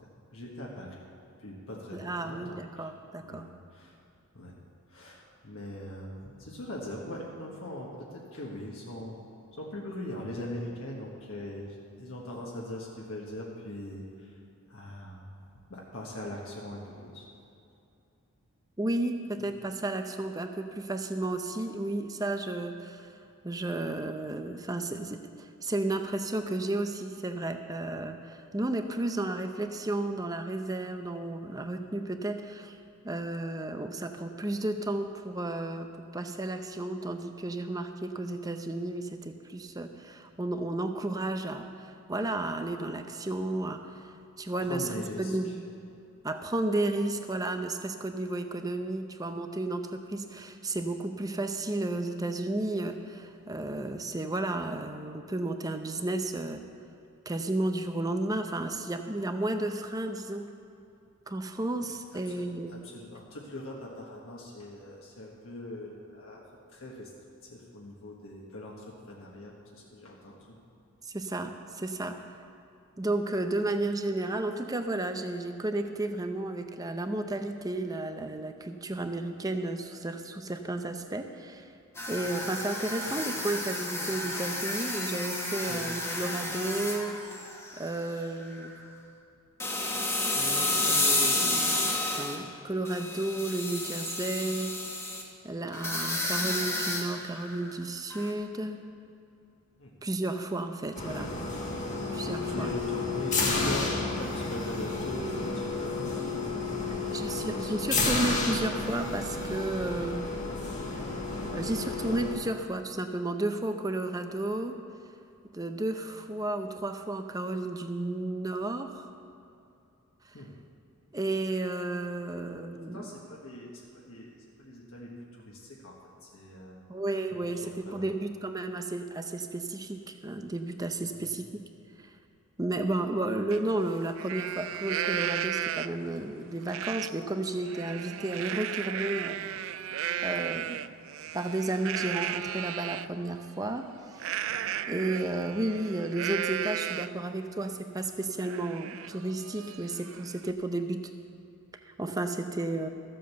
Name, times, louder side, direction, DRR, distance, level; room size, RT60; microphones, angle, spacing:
voice 1, 0.3-1.0 1.4-2.9 3.2-3.9 4.3-4.5 4.9-9.2 9.5-14.4 14.7-15.4 15.7-17.3 44.6-45.5 61.7-61.9 62.3-62.4 62.7-66.4 66.7-67.1 67.4-70.5 85.7-85.9 99.8-99.9 102.5-106.5 106.9-107.7 120.3-120.5 122.7-125.9 126.2-126.8 127.3-128.1 131.0-131.4, left 1 dB, 65° left, -3 dB, 1.5 m, -41 dB
voice 2, 1.9-3.5 18.8-23.2 23.4-32.8 33.0-35.9 36.1-45.6 46.2-56.6 57.3-60.5 61.3-62.8 71.0-72.2 73.0-81.7 82.1-87.2 87.8-88.7 90.3-94.8 95.4-98.8 100.0-101.3 102.1-102.7 107.1-110.3 111.5-114.8 115.5-119.1 120.2-120.3 121.1-123.1 126.9-131.4 132.0-132.1 132.6-139.4 140.2-140.8 141.3-144.3 144.9-151.1 151.8-152.9, right 2 dB, 15° right, 7 dB, 0.6 m, -33 dB
sound 1, 82.0-88.1 88.4-88.7 89.6-92.4 92.8-95.2 95.7-97.7 98.1-98.3, left 2 dB, 10° left, 1.2 m, -31 dB
sound 2, 100.9-112.3, left 3 dB, 35° left, 1.5 m, -31 dB
Livestock farm animals working animals, 133.5-133.6 134.0-136.1 136.7-137.1 137.5-143.1 144.2-147.3 147.7-147.8 148.1-150.5, right 10 dB, 65° right, 0.3 m, -34 dB
14.0 x 7.7 x 6.9 m, 2.7 s
head